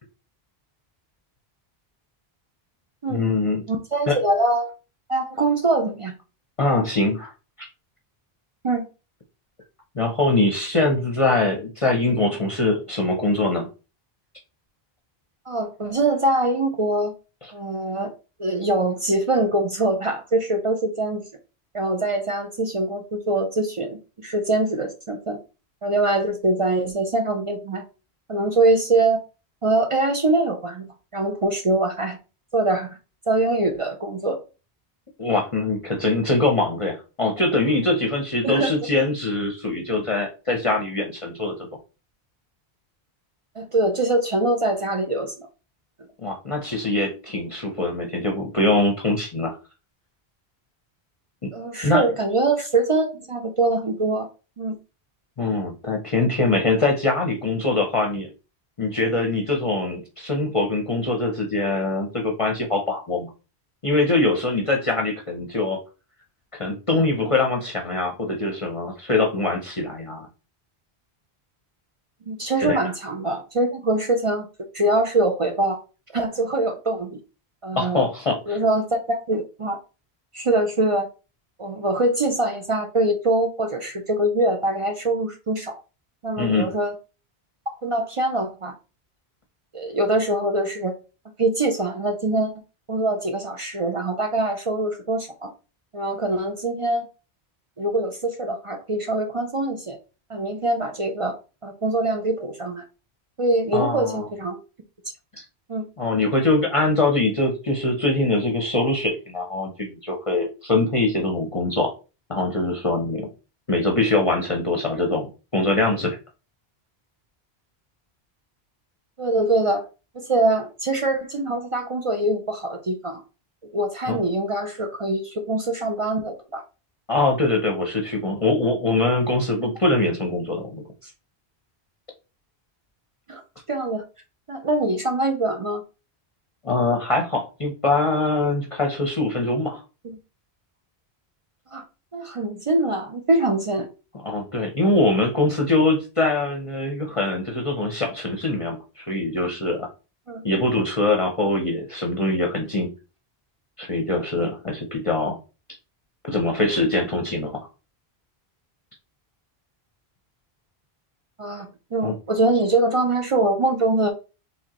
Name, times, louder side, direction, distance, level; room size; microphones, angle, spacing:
voice 1, 3.1-3.6 4.1-4.2 6.6-7.3 7.6-7.7 9.9-13.7 35.2-41.5 46.2-49.5 51.4-51.5 51.8-52.0 55.4-58.3 58.8-63.3 63.8-65.8 66.5-70.3 72.6-72.8 77.7-78.6 86.4-86.7 103.7-104.3 105.4-105.5 106.0-111.9 112.3-113.3 113.7-116.2 124.1-124.2 127.1-131.1 136.6-139.8 144.2-149.9 150.4-152.9 153.8-155.4 156.3-157.7 162.0-162.2, left 2 dB, 35° left, 0.7 m, -23 dB
voice 2, 3.7-4.7 5.1-6.2 8.6-8.9 15.5-17.1 17.5-18.1 18.4-21.2 21.7-25.4 25.8-27.8 28.3-29.2 29.6-30.9 31.1-32.2 32.5-33.0 33.3-34.4 38.4-38.7 43.6-45.5 51.5-54.3 54.6-54.8 72.3-74.5 74.7-75.8 76.1-77.2 77.6-78.1 78.5-79.8 80.3-81.1 81.6-85.7 86.2-86.9 87.8-88.7 89.7-90.9 91.4-92.5 92.9-95.5 95.9-97.1 97.8-100.0 100.3-101.4 101.6-102.8 103.4-104.6 105.7-105.8 119.2-119.8 120.1-123.2 123.7-126.6 133.3-133.4 133.7-134.0 134.5-135.8 140.0-140.2 141.7-141.8 142.1-143.9 150.3-150.4 161.4-164.1, right 2 dB, 40° right, 0.5 m, -23 dB
4.7 x 3.4 x 2.9 m
omnidirectional pair, 1.1 m